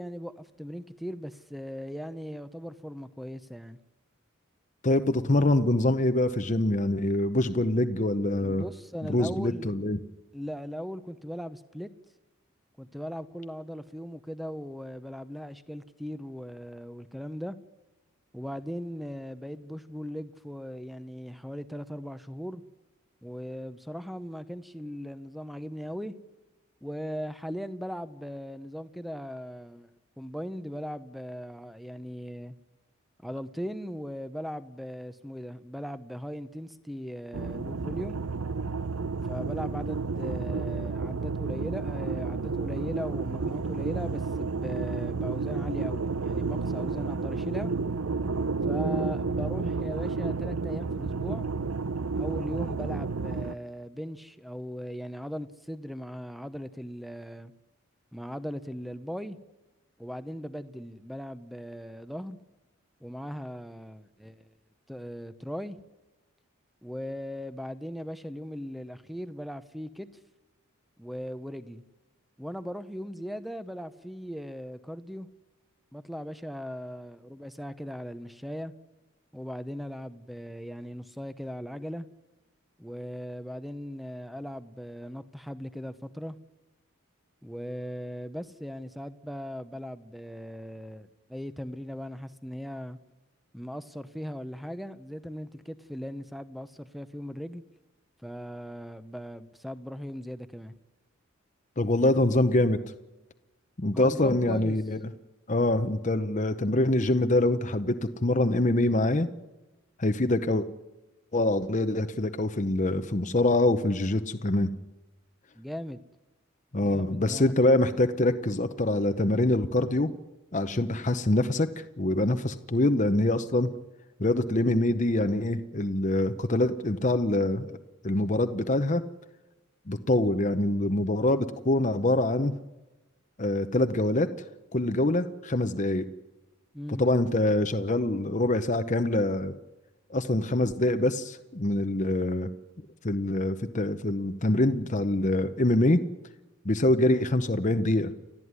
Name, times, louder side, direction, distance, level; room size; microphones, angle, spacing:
voice 1, 0.0-3.8 8.4-9.7 10.3-11.9 12.8-17.6 18.3-22.6 23.2-26.1 26.8-29.9 30.2-32.6 33.2-38.2 39.2-47.7 48.7-51.5 52.1-57.5 58.1-59.4 60.0-62.4 63.0-64.5 64.9-65.8 66.8-70.1 71.0-71.8 72.4-75.3 75.9-78.7 79.3-82.1 82.8-86.4 87.4-93.0 93.5-97.6 98.2-100.8 103.9-104.8 115.6-116.0 116.8-117.5 136.7-137.0, equal, ahead, 0.9 m, -38 dB
voice 2, 4.8-8.7 9.0-10.0 101.8-102.8 103.8-105.0 105.5-107.9 108.2-109.3 110.0-110.7 111.3-114.7 116.7-120.1 120.5-123.7 124.2-127.8 128.0-129.0 129.9-132.5 133.4-134.3 134.7-136.1 137.0-139.5 140.1-142.5 143.0-146.0 146.6-148.1, left 1 dB, 35° left, 0.8 m, -25 dB
sound 1, 37.3-53.5, right 4 dB, 85° right, 0.8 m, -31 dB
29.5 x 13.0 x 9.7 m
head